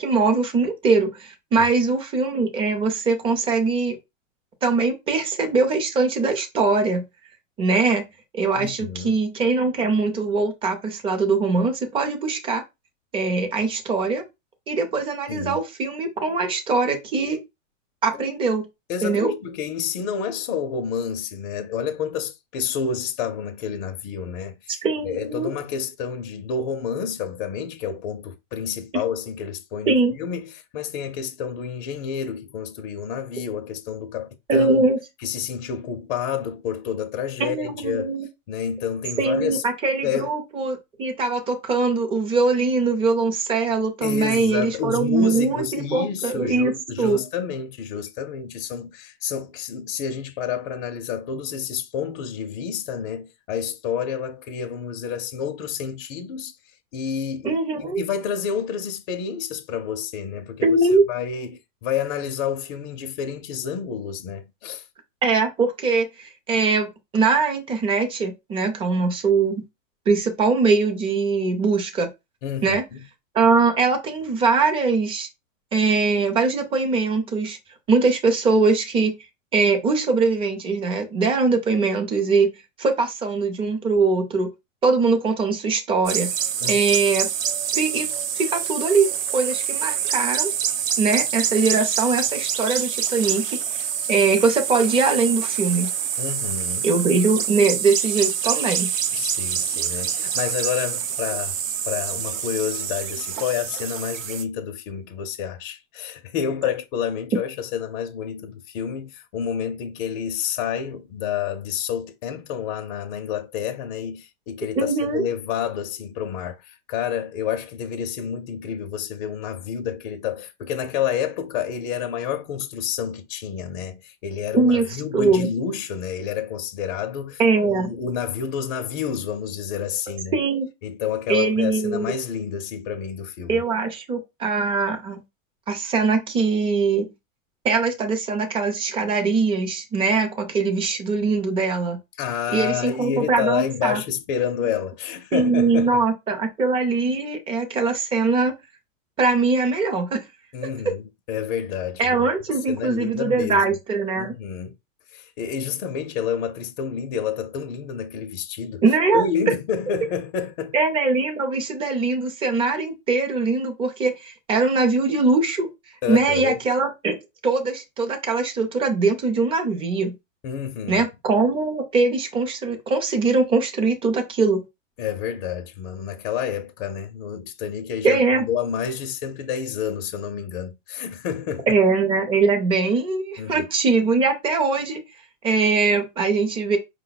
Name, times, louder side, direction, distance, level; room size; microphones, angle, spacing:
voice 1, 0.0-4.0 4.6-7.0 7.6-8.1 8.3-12.6 13.1-14.2 14.7-17.4 18.0-18.6 19.0-19.3 24.8-25.5 28.9-29.0 29.9-30.1 34.5-35.0 37.4-38.3 39.2-46.7 47.0-47.2 57.4-58.0 60.6-61.1 65.2-69.6 70.1-72.1 72.6-72.8 73.3-75.3 75.7-77.6 77.9-79.1 79.5-82.5 82.8-84.5 84.8-86.3 86.7-87.3 87.7-88.1 88.4-89.1 89.3-90.5 91.0-93.5 94.1-95.9 96.8-98.9 114.8-115.2 124.5-125.5 127.4-127.9 130.3-130.7 131.3-132.1 133.5-135.2 135.7-137.1 137.6-142.0 142.5-144.0 145.3-148.5 149.2-150.2 150.8-150.9 152.0-154.3 158.8-159.3 160.7-165.7 166.1-167.2 167.4-170.1 170.9-174.6 178.0-178.5 181.7-185.0 185.4-186.8, right 4 dB, 15° right, 0.6 m, -21 dB
voice 2, 8.6-9.2 15.3-15.6 18.1-18.2 18.9-34.9 35.2-38.1 38.5-39.6 40.0-40.3 44.0-56.5 56.9-64.8 72.4-73.0 86.6-86.8 96.2-96.9 99.1-101.6 101.8-127.4 127.7-130.4 130.8-133.6 142.2-146.0 150.5-151.0 151.3-153.7 154.2-154.7 155.1-158.8 159.1-160.7 166.0-166.6 170.4-171.1 175.0-181.7 183.4-183.6, left 8 dB, 40° left, 0.6 m, -29 dB
sound 1, 86.1-104.4, right 9 dB, 75° right, 0.8 m, -26 dB
5.1 x 2.2 x 4.0 m
hypercardioid pair, 140°, 39 cm